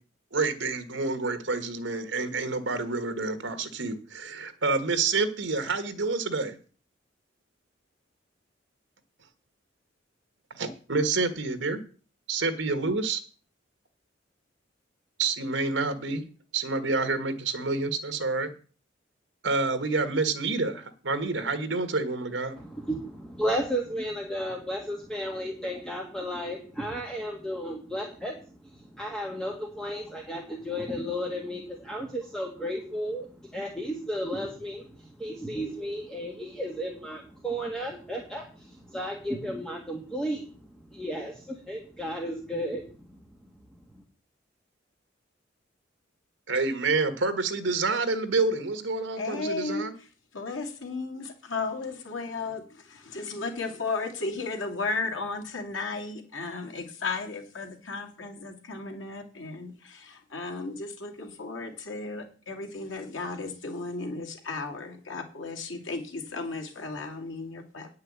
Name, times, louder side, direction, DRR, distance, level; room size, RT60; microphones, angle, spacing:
voice 1, 0.3-6.6 10.5-11.8 12.3-13.2 15.2-16.2 16.5-18.5 19.4-22.5 46.5-49.9, right 3 dB, 70° right, 11 dB, 1.5 m, -28 dB
voice 2, 22.6-43.1 43.9-44.0, equal, 5° left, 0 dB, 1.5 m, -34 dB
voice 3, 49.2-49.9 50.3-67.9, left 3 dB, 85° left, 3 dB, 2.4 m, -35 dB
9.6 x 5.6 x 8.2 m, 0.39 s
head